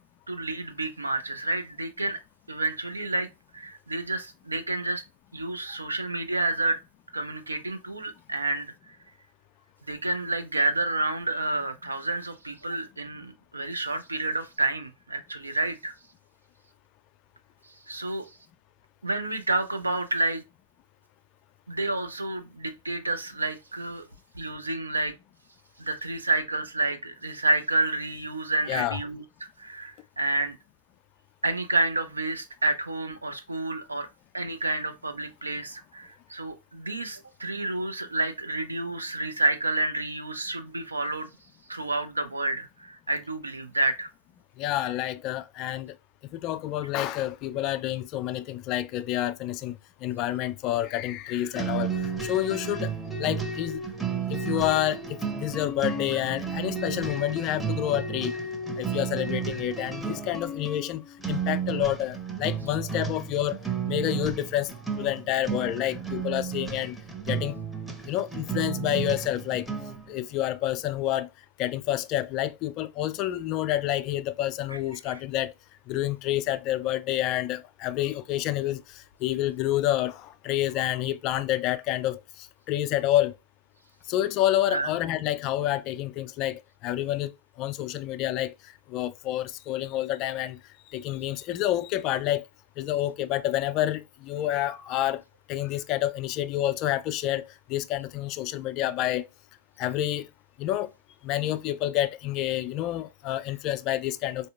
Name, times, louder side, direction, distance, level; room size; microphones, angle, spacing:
voice 1, 0.3-2.2 2.5-3.3 3.5-5.0 5.3-6.8 7.1-9.0 9.8-15.9 17.9-18.3 19.0-20.4 21.7-24.0 24.3-25.1 25.8-29.2 29.6-30.6 31.4-34.1 34.3-41.3 41.7-44.1 75.1-75.2 84.7-84.9, right 2 dB, 80° right, 0.5 m, -29 dB
voice 2, 28.7-29.0 44.6-46.0 46.3-53.8 54.3-58.4 58.8-64.7 65.0-67.0 67.2-67.6 68.1-69.7 70.1-71.3 71.6-75.5 75.9-83.4 84.1-87.3 87.6-90.6 90.9-92.4 92.8-95.2 95.5-99.3 99.8-100.3 100.6-100.9 101.2-104.5, left 13 dB, 40° left, 0.3 m, -28 dB
sound 1, 51.5-70.1, right 5 dB, ahead, 0.6 m, -33 dB
4.1 x 2.7 x 2.3 m
figure-of-eight pair, 90°, 0 cm